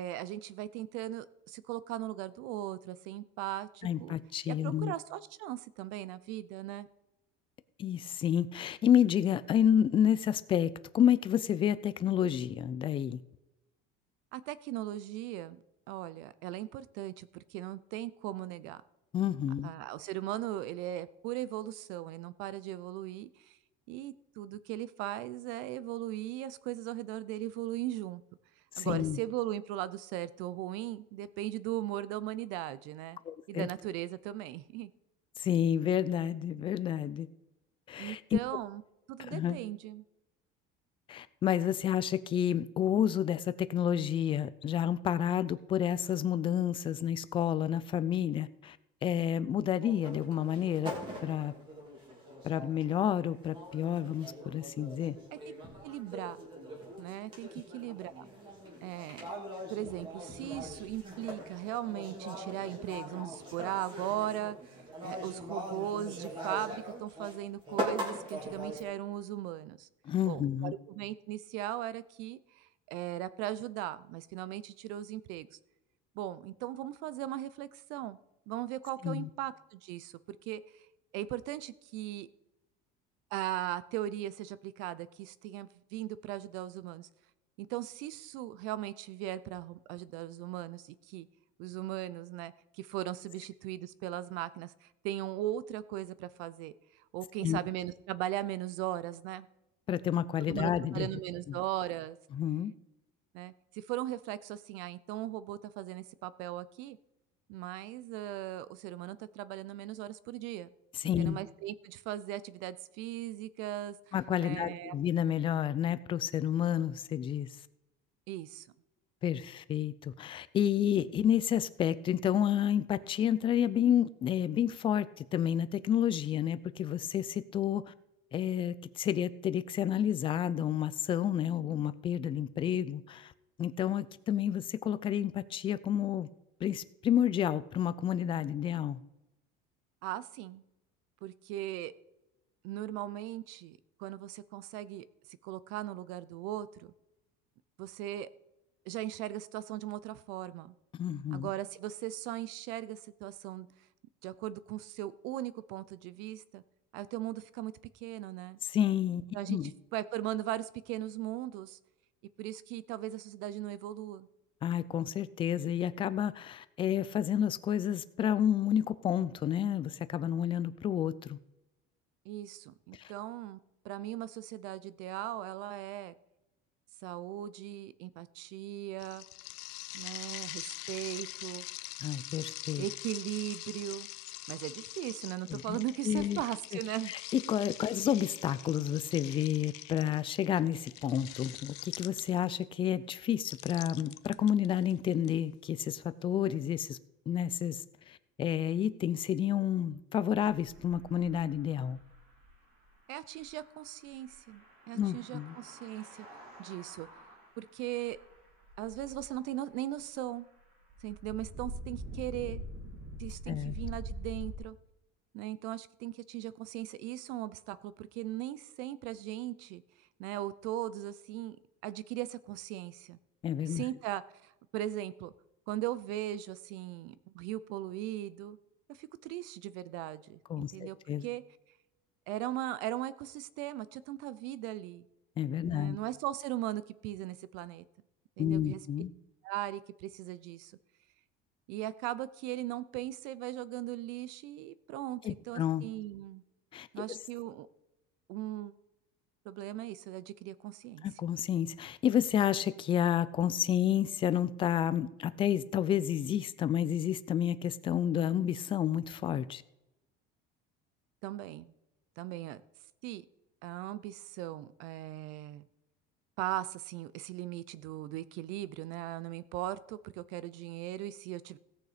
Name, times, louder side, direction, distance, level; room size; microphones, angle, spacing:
voice 1, 0.0-4.2 4.5-6.9 14.3-15.6 15.9-18.8 19.6-23.6 23.9-28.2 28.8-33.2 33.5-34.9 38.0-38.8 39.1-40.0 55.3-55.4 55.8-56.4 57.0-58.2 58.8-59.3 59.7-69.9 70.3-75.6 76.2-78.2 78.5-80.8 81.1-82.3 83.3-87.1 87.6-91.3 91.6-96.7 97.1-99.5 100.5-102.2 103.3-107.0 107.5-110.7 111.2-114.1 114.4-115.0 118.3-118.7 140.0-140.6 141.2-141.9 142.6-145.1 145.4-146.9 147.8-148.3 148.9-150.7 151.3-153.7 154.2-156.6 156.9-157.7 158.0-158.6 159.3-161.8 162.4-164.3 172.2-173.6 173.8-176.1 177.0-179.2 179.9-181.7 182.8-184.1 184.5-187.1 203.1-206.3 206.6-207.1 207.6-208.2 208.8-210.5 211.0-212.6 213.2-214.8 215.3-219.8 220.2-221.6 221.8-223.2 223.7-225.3 225.7-228.6 228.9-231.4 232.3-235.1 235.6-237.8 238.4-238.8 239.4-240.7 241.7-246.4 246.9-247.7 248.3-248.8 249.4-251.1 261.2-261.7 262.2-262.6 263.0-263.2 263.6-265.7 266.4-271.6, right 14 dB, 70° right, 0.6 m, -38 dB
voice 2, 3.8-4.9 7.8-10.7 10.9-13.2 19.1-19.7 28.8-29.2 33.3-33.7 35.4-37.3 37.9-38.4 39.2-39.6 41.1-48.8 49.0-50.9 51.2-51.5 52.4-55.2 70.1-70.7 79.0-79.3 97.4-97.6 99.9-101.1 102.3-102.7 111.0-111.4 114.1-117.5 119.2-127.9 128.3-133.3 133.6-136.3 136.6-139.0 151.0-151.5 158.7-159.2 159.5-159.7 164.6-171.4 182.0-182.8 185.5-185.8 186.1-186.4 187.1-197.0 197.3-197.8 198.1-202.0 204.9-205.6 213.5-213.7 223.4-223.8 230.5-231.3 235.4-236.0 238.4-239.1 245.2-245.9 246.7-246.9 251.0-259.6, left 10 dB, 25° left, 0.4 m, -30 dB
sound 1, 49.8-67.3 67.7-68.8, equal, 25° right, 3.0 m, -42 dB
sound 2, 179.0-192.6 193.4-195.3, left 21 dB, 80° left, 0.5 m, -44 dB
sound 3, 200.5-202.5 203.4-209.4 210.9-214.6, equal, 45° right, 3.2 m, -45 dB
17.0 x 6.5 x 5.0 m
cardioid pair, 165°, 21 cm